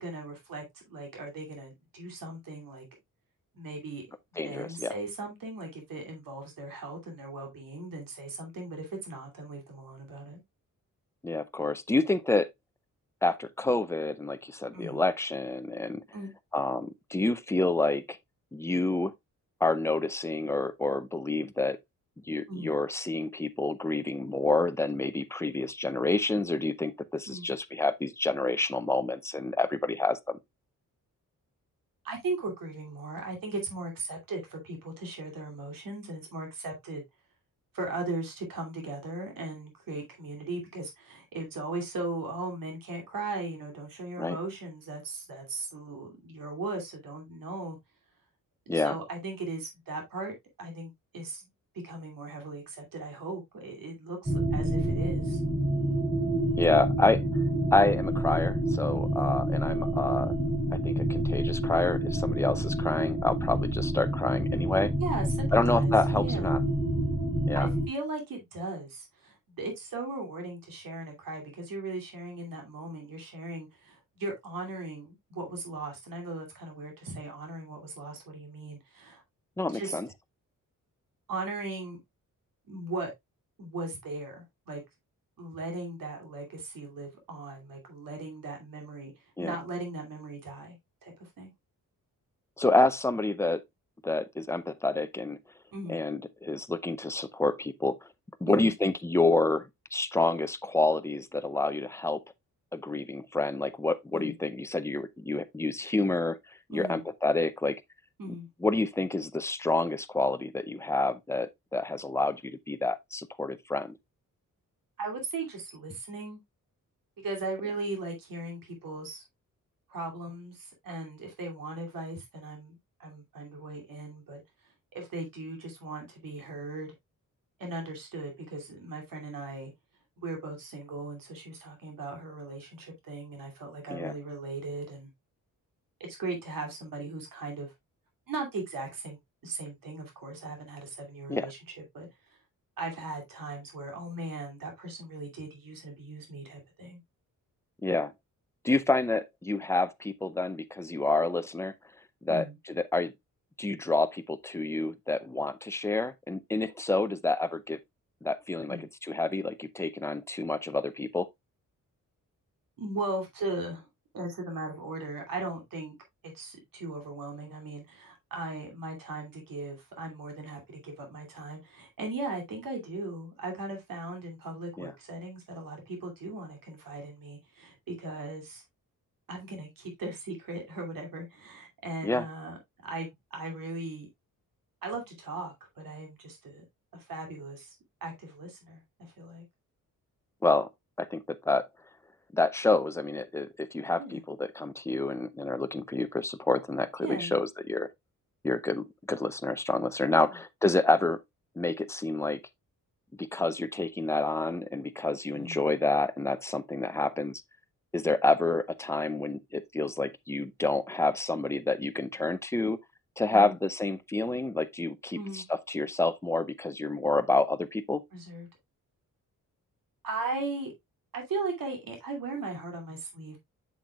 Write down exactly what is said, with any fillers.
gonna reflect, like, are they gonna do something, like, maybe then Dangerous, yeah. say something? Like, if it involves their health and their well-being, then say something, but if it's not, then leave them alone about it. Yeah, of course. Do you think that after COVID and like you said, the Mhm. election and, Mm. um, do you feel like you are noticing or or believe that you Mhm. you're seeing people grieving more than maybe previous generations, or do you think that this is Mm. just we have these generational moments and everybody has them? I think we're grieving more. I think it's more accepted for people to share their emotions, and it's more accepted for others to come together and create community because it's always so, "Oh, men can't cry," you know, "Don't show your Right? emotions. That's that's l you're a wuss, so don't" no. Yeah. So I think it is that part, I think, is becoming more heavily accepted, I hope. It it looks as if it is. Yeah, I I am a crier, so, uh and I'm, uh, I think a contagious crier. If somebody else is crying, I'll probably just start crying anyway. Yeah, I don't know if sympathize, that helps or yeah. not. I Yeah. feel like it does. It's so rewarding to share in a cry because you're really sharing in that moment. You're sharing, you're honoring what was lost. And I know that's kind of weird to say, honoring what was lost. What do you mean? No, it makes Just sense. honoring what was there, like letting that legacy live on, like letting that memory, Yeah. not letting that memory die, type of thing. So as somebody that that is empathetic and Hmm. and is looking to support people, what do you Hmm. think your strongest qualities that allow you to help a grieving friend? Like what what do you Hmm. think? You said you you use humor, you're Hmm. empathetic. Like Hmm. what do you think is the strongest quality that you have that that has allowed you to be that supportive friend? I would say just listening because I Yeah. really like hearing people's problems, and if they want advice, then I'm I'm underway in, but if they do just want to be heard and understood because my friend and I, we're both single, and so she was talking about her relationship thing, and I felt like I Yeah. really related, and it's great to have somebody who's kind of not the exact same same thing, of course. I haven't had a seven-year Yeah. relationship, but I've had times where, "Oh, man, that person really did use and abuse me," type of thing. Yeah. Do you find that you have people then because you are a listener that Mhm. do that are do you draw people to you that want to share? And and if so, does that ever give that feeling like Mm. it's too heavy, like you've taken on too much of other people? Well, to answer them out of order, I don't think it's too overwhelming. I mean, I my time to give, I'm more than happy to give up my time. And yeah, I think I do. I kind of found in public Yeah. work settings that a lot of people do want to confide in me because I'm gonna keep their secret or whatever. And Yeah. uh, I I really I love to talk, but I am just a, a fabulous active listener, I feel like. Well, I think that that that shows. I mean, I I if you have Yeah. people that come to you and and are looking for you for support, then that clearly Yeah. shows that you're you're a good good listener, a strong listener. Now, Mm. does it ever make it seem like because you're taking that on and because you Mm. enjoy that and that's something that happens, is there ever a time when it feels like you don't have somebody that you can turn to to Mm. have the same feeling? Like, do you keep Mhm. stuff to yourself more because you're more about other people? Reserved. I I feel like I eh, I wear my heart on my sleeve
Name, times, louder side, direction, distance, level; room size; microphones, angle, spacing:
voice 1, 0.0-2.8 3.5-4.0 4.4-10.4 14.7-15.0 16.1-16.3 22.5-22.7 27.3-27.5 32.0-37.0 37.7-47.8 48.7-51.5 51.8-55.4 59.2-59.4 62.6-62.8 65.0-66.5 67.5-79.2 79.7-80.0 81.3-82.0 82.7-83.1 83.6-84.8 85.4-89.1 89.4-90.8 91.0-91.5 95.7-96.0 98.5-98.7 104.1-104.3 106.7-107.0 108.2-108.5 115.0-116.4 117.2-119.2 119.9-124.4 124.9-126.9 127.6-129.7 130.2-135.1 136.0-137.7 138.3-139.2 139.4-141.6 141.9-142.1 142.8-147.0 152.3-152.6 158.7-158.9 162.8-163.9 164.1-165.9 166.2-178.6 179.3-182.6 182.8-184.1 184.8-186.6 186.9-187.8 188.0-189.4 194.0-194.2 197.0-197.3 200.1-200.3 205.3-205.6 213.3-213.5 215.1-215.4 218.1-218.5 220.0-220.7 221.1-223.4, right 2 dB, 75° right, 2.7 m, -38 dB
voice 2, 4.4-4.9 11.2-12.5 13.2-16.0 16.5-18.2 18.5-19.1 19.6-21.8 22.3-30.4 44.2-44.4 48.7-49.0 56.6-57.2 57.7-60.3 60.7-64.9 65.5-66.6 67.5-67.7 79.6-80.1 89.4-89.6 92.6-93.6 94.0-95.4 95.9-97.9 98.4-102.2 102.7-106.4 106.7-107.8 108.6-114.0 133.9-134.1 141.3-141.5 147.8-148.1 148.6-151.7 152.2-153.1 153.6-157.8 158.2-161.3 174.8-174.9 182.0-182.2 190.4-190.7 191.0-191.7 192.3-197.9 198.4-201.2 201.6-202.4 203.2-207.4 207.9-212.8 213.2-218.0, left 2 dB, 10° left, 0.5 m, -28 dB
sound 1, 54.2-67.9, right 1 dB, 25° right, 4.0 m, -28 dB
8.0 x 6.2 x 2.3 m
wide cardioid pair, 125°, 34 cm